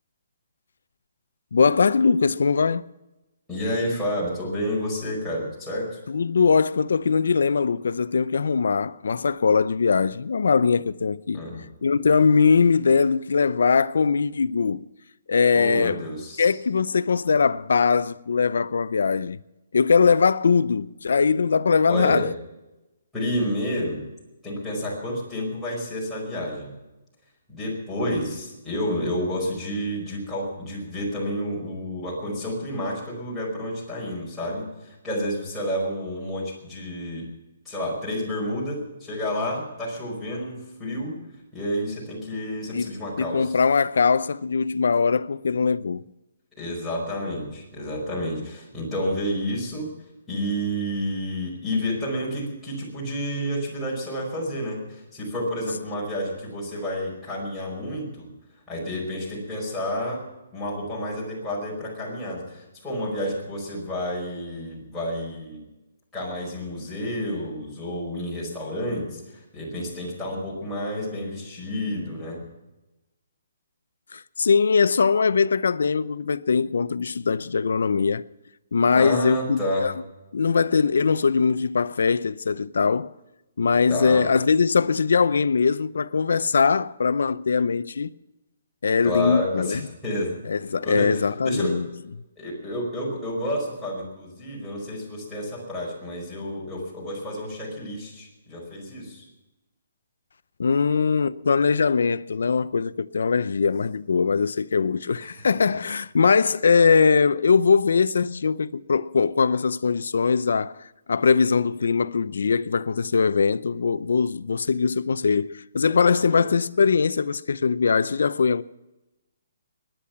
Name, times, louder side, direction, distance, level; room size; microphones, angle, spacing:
voice 1, 1.5-2.8 6.1-11.4 11.8-14.8 15.3-16.0 16.4-19.4 19.7-22.2 42.7-46.0 74.1-78.2 78.7-79.9 80.3-83.1 83.6-88.1 88.8-89.8 90.5-91.8 100.6-118.6, left 5 dB, 80° left, 0.6 m, -21 dB
voice 2, 3.5-6.0 11.3-11.6 15.5-16.5 21.9-22.3 23.1-24.0 24.4-26.7 27.5-37.3 37.6-41.2 41.5-43.6 46.6-49.9 50.3-58.3 58.7-60.2 60.5-65.6 66.1-72.4 78.9-79.9 83.9-84.3 89.0-90.4 90.8-91.8 92.4-99.3 115.9-116.4, equal, 5° left, 4.9 m, -30 dB
21.5 x 10.5 x 5.8 m
hypercardioid pair, 170°, 0 cm